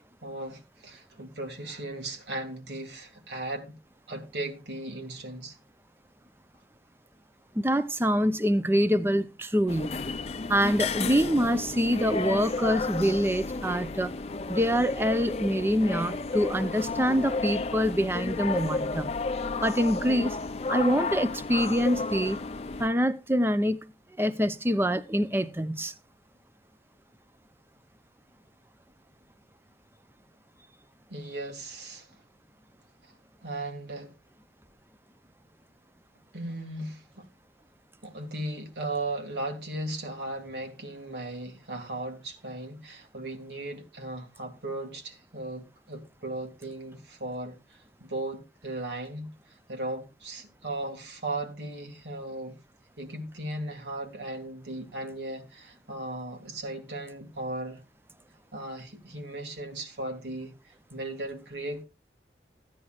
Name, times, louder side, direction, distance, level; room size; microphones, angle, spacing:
voice 1, 0.2-3.7 4.1-5.6 31.1-32.1 33.4-34.1 36.3-37.3 38.0-52.6 53.0-57.8 58.5-60.5 60.9-61.9, right 2 dB, 75° right, 2.1 m, -37 dB
voice 2, 7.5-10.0 10.5-14.1 14.5-19.1 19.6-20.4 20.7-22.4 22.8-23.8 24.2-25.9, equal, 15° right, 0.7 m, -25 dB
sound 1, 9.7-22.9, left 3 dB, 35° left, 0.5 m, -32 dB
15.0 x 9.9 x 2.4 m
head